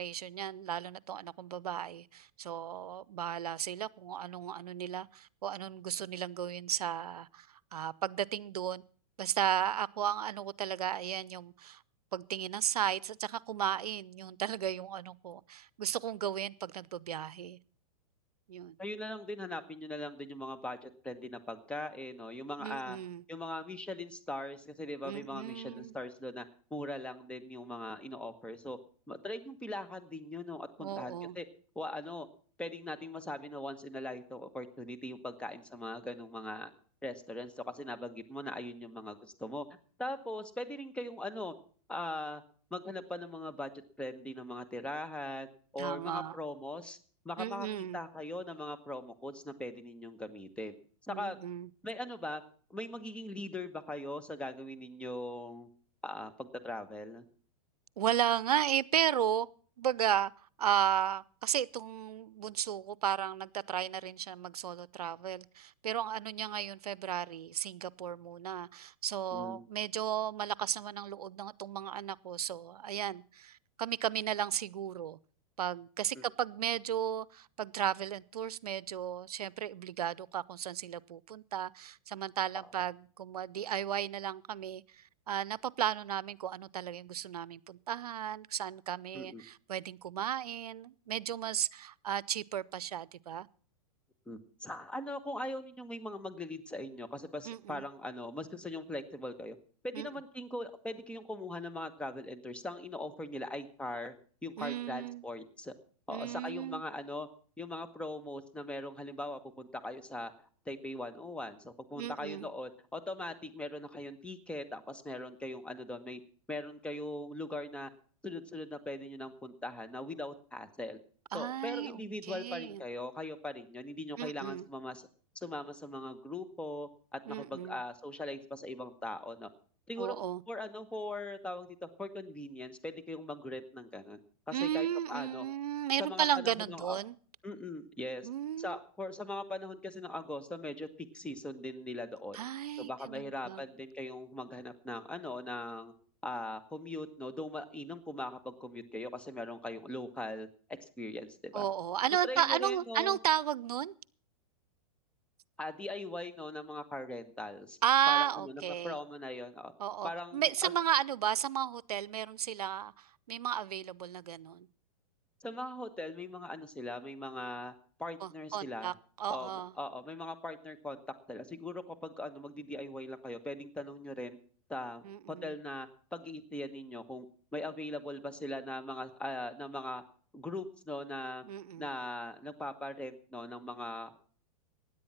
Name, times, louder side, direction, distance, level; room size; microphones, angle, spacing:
voice 1, 0.0-7.5 7.7-8.8 9.2-11.8 12.1-17.6 18.5-18.8 22.6-23.2 25.0-25.9 30.8-31.4 45.8-46.3 47.4-48.0 51.1-51.7 58.0-59.5 59.8-60.3 60.6-75.2 75.6-93.5 97.5-97.8 99.9-100.1 104.6-105.2 106.1-106.8 111.9-112.5 121.3-122.8 124.2-124.7 127.3-127.8 130.0-130.4 134.5-137.1 138.2-138.8 142.3-143.6 151.5-153.9 157.8-159.0 159.8-164.7 168.2-169.7 175.0-175.5 181.4-181.9, right 10 dB, 80° right, 0.6 m, -34 dB
voice 2, 18.8-23.0 23.3-26.4 26.7-28.8 29.1-31.5 31.7-32.3 32.6-36.7 37.0-39.6 40.0-41.5 41.9-42.4 42.7-43.7 44.0-45.5 45.7-47.0 47.2-50.7 51.1-51.4 51.8-52.4 52.7-55.7 56.0-57.2 69.3-69.6 76.1-76.2 82.5-82.7 89.1-89.4 94.3-99.5 99.8-104.1 104.4-105.7 106.1-107.3 107.6-110.3 110.6-116.2 116.5-117.9 118.2-121.0 121.3-125.1 125.3-129.5 129.9-130.2 130.5-134.2 134.5-135.4 136.0-137.0 137.4-138.3 138.6-142.4 142.8-145.9 146.2-151.6 152.2-153.2 155.6-157.8 158.1-159.7 160.0-160.7 165.4-167.7 168.0-168.9 169.3-169.5 169.8-171.0 171.3-174.4 174.7-177.3 177.5-180.0 180.3-181.4 181.8-184.2, left 1 dB, 5° left, 1.4 m, -41 dB
16.5 x 10.5 x 5.8 m
hypercardioid pair, 120°, 19 cm